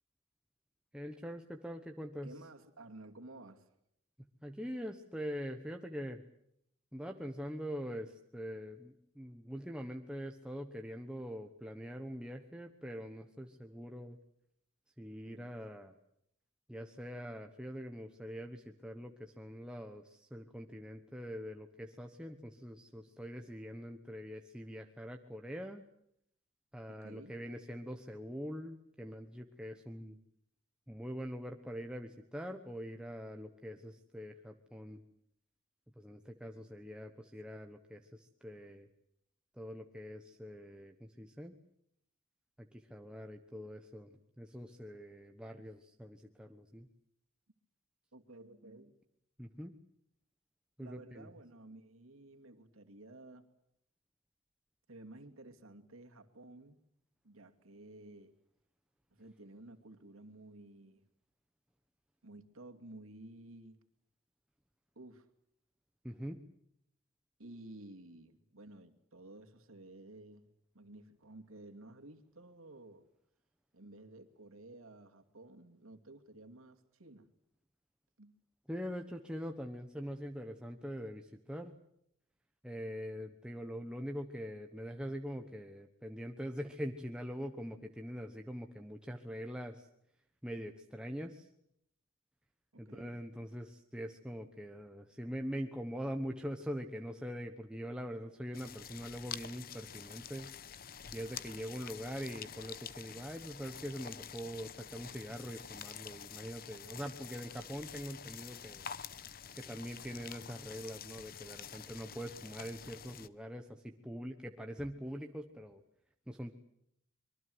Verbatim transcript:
El Charles, ¿qué tal? ¿Qué ¿Qué cuentas? más, Arnold? ¿Cómo vas? Aquí, este, fíjate que andaba pensando, este, mm, últimamente he estado queriendo planear un viaje, pero no estoy seguro si ir a, ya sea, fíjate que me gustaría visitar lo que son los, el continente de, de lo que es Asia, entonces estoy decidiendo entre via- si viajar a Corea, Ok. a lo que viene siendo Seúl, que me han dicho que es un muy buen lugar para ir a visitar, o ir a lo que es este Japón. Pues en este caso sería pues ir a lo que es este todo lo que es eh, ¿cómo se dice? Akihabara y todo eso, esos eh, barrios a visitarlos, ¿no? Ok, ok. Ujú. ¿Tú qué La verdad, opinas? bueno, a mí me gustaría, se ve más interesante Japón, ya que o sea, tiene una cultura muy, muy top, muy, uff, Ujú. y bueno, todo eso se ve magnífico. Aunque no has visto, en vez de Corea, Japón, ¿no te gustaría más China? Sí, de hecho China también se me hace interesante de visitar. Eh, te digo, lo, lo único que me deja así como que pendiente es de que en China luego como que tienen así como que muchas reglas medio extrañas. Ok. Entonces, entonces sí es como que ah, sí me, me incomoda mucho eso de que no sé, de, porque yo la verdad soy una persona luego bien impertinente y es de que llego a un lugar y por eso que digo, ay, pues sabes que se me antojó sacar un cigarro y fumarlo, imagínate, o sea, porque en Japón tengo entendido que, que también tienen esas reglas, ¿no? De que de repente no puedes fumar en ciertos lugares así públicos, que parecen públicos, pero no son,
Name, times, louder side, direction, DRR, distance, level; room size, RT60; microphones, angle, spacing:
voice 1, 0.9-2.3 4.4-6.2 6.9-14.2 15.0-15.9 16.7-25.9 26.7-30.2 30.9-35.0 36.0-38.9 39.6-41.5 42.6-46.9 49.4-49.7 50.8-51.3 66.0-66.4 78.7-81.8 82.6-89.9 90.4-91.5 92.8-100.5 101.1-108.9 109.6-115.8 116.3-116.5, equal, 5° right, 3 dB, 1.1 m, -43 dB
voice 2, 2.2-3.7 15.3-15.5 26.9-27.3 45.5-45.6 48.1-48.9 50.8-53.5 54.9-56.8 57.2-58.3 59.1-61.0 62.2-63.8 65.0-65.3 67.4-70.5 70.7-73.0 73.7-77.3 78.2-78.4 92.7-93.2, right 2 dB, 85° right, 5 dB, 2.5 m, -53 dB
sound 1, 98.5-113.3, left 8 dB, 45° left, 0.9 m, -48 dB
25.5 x 23.0 x 7.9 m, 0.76 s
head